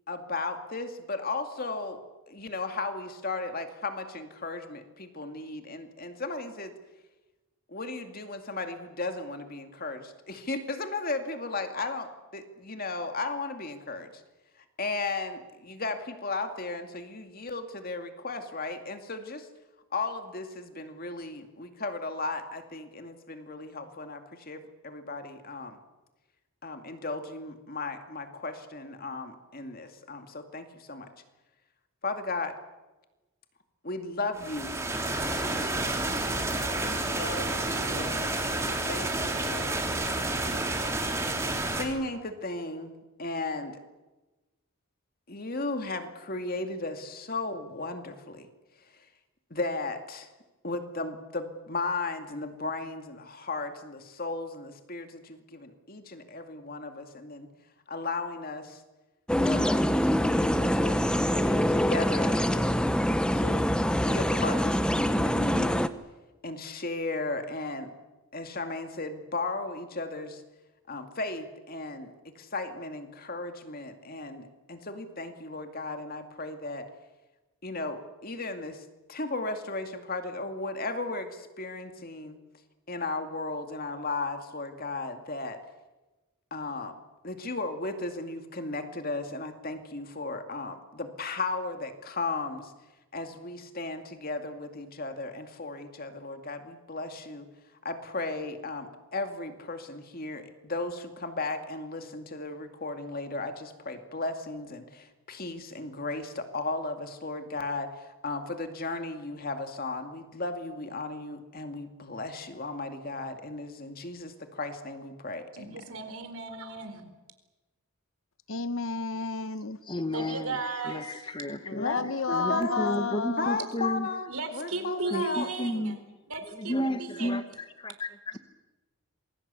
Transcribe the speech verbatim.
about this, but also, you know, how we started, like how much encouragement people need. And and somebody said, what do you do when somebody who doesn't want to be encouraged? You know, sometimes there are people like, I don't, you know, I don't want to be encouraged. And you got people out there, and so you yield to their request, right? And so just all of this has been really, we covered a lot, I think, and it's been really helpful. And I appreciate everybody um, um, indulging my my question um, in this. Um, so thank you so much. Father God, we love you. Thing ain't the thing, and you have created us so wonderfully that with the the minds and the brains and the hearts and the souls and the spirits that you've given each and every one of us, and then allowing us and share, and as Charmaine said, borrow each other's um, faith and excitement, encouragement, and and so we thank you, Lord God, and I pray that, you know, either in this temple restoration project or whatever we're experiencing in our worlds, in our lives, Lord God, that uh, that you are with us and you've connected us, and I thank you for um, the power that comes as we stand together with each other and for each other, Lord God. We bless you. I pray um, every person here, those who come back and listen to the recording later, I just pray blessings and peace and grace to all of us, Lord God, um, for the journey you have us on. We love you, we honor you, and we bless you, Almighty God. And it is in Jesus the Christ's name we pray. Amen. In his name, amen. Amen. Amen. Love you guys. Let's pray. Love you all. Bye. Let's keep being. Let's keep being.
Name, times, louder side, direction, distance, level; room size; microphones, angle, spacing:
voice 1, 0.1-6.8 7.7-14.2 14.8-19.5 19.9-25.8 26.6-31.1 32.0-32.6 33.8-34.8 35.4-35.8 36.7-39.7 41.6-43.8 45.3-48.5 49.5-50.3 50.6-57.5 57.9-58.8 59.4-62.7 63.3-63.7 64.0-65.9 66.4-67.9 68.3-70.4 70.9-76.9 77.6-82.4 82.9-85.6 86.5-86.9 87.2-92.7 93.1-97.5 97.8-115.7 121.8-122.0 122.3-122.9 123.4-125.5, left 3 dB, 40° left, 2.3 m, -35 dB
sound 1, 34.4-41.9, right 2 dB, 15° right, 3.5 m, -30 dB
sound 2, 59.3-65.9, equal, 5° left, 0.9 m, -25 dB
voice 2, 115.5-117.1 120.1-121.2 124.3-126.0 126.3-126.7 127.0-127.4, right 3 dB, 80° right, 4.2 m, -36 dB
voice 3, 118.5-119.8 121.7-123.7, left 4 dB, 60° left, 1.0 m, -31 dB
voice 4, 119.8-124.1 125.0-126.0 126.5-128.4, left 1 dB, 20° left, 1.1 m, -33 dB
27.5 x 22.0 x 8.4 m
head